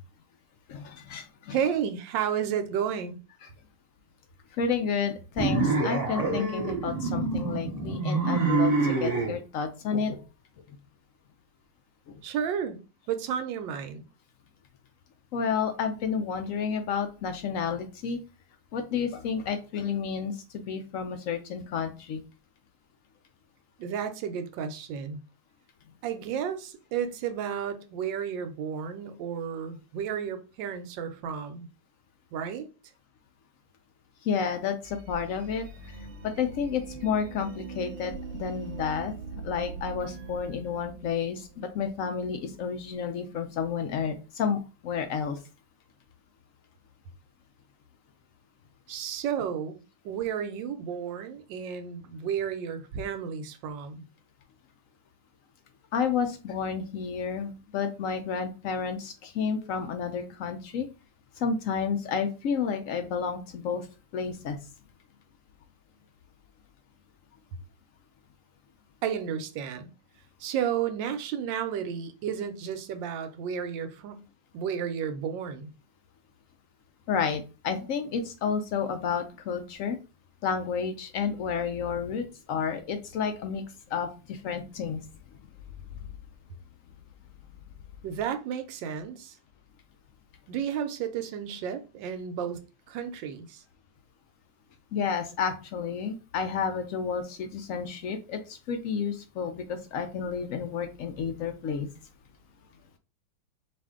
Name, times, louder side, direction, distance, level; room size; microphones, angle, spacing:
voice 1, 0.7-1.6 4.6-10.2 15.3-18.2 18.7-22.2 34.3-35.7 36.2-39.1 39.4-45.4 55.9-60.9 61.4-63.8 64.1-64.6 77.1-80.0 80.4-83.6 83.9-85.0 94.9-101.9, left 6 dB, 75° left, 0.7 m, -31 dB
voice 2, 1.5-3.2 12.2-12.8 13.1-14.0 23.8-25.2 26.0-31.7 32.3-32.7 48.9-54.0 69.0-69.9 70.4-74.2 74.5-75.7 88.0-89.4 90.5-92.6 92.9-93.6, right 8 dB, 85° right, 1.3 m, -32 dB
sound 1, 5.4-9.3, right 3 dB, 20° right, 1.5 m, -26 dB
sound 2, 34.8-40.9, right 2 dB, 45° right, 1.3 m, -44 dB
sound 3, 35.7-42.9, right 6 dB, 70° right, 0.5 m, -44 dB
4.8 x 2.5 x 3.6 m
omnidirectional pair, 2.0 m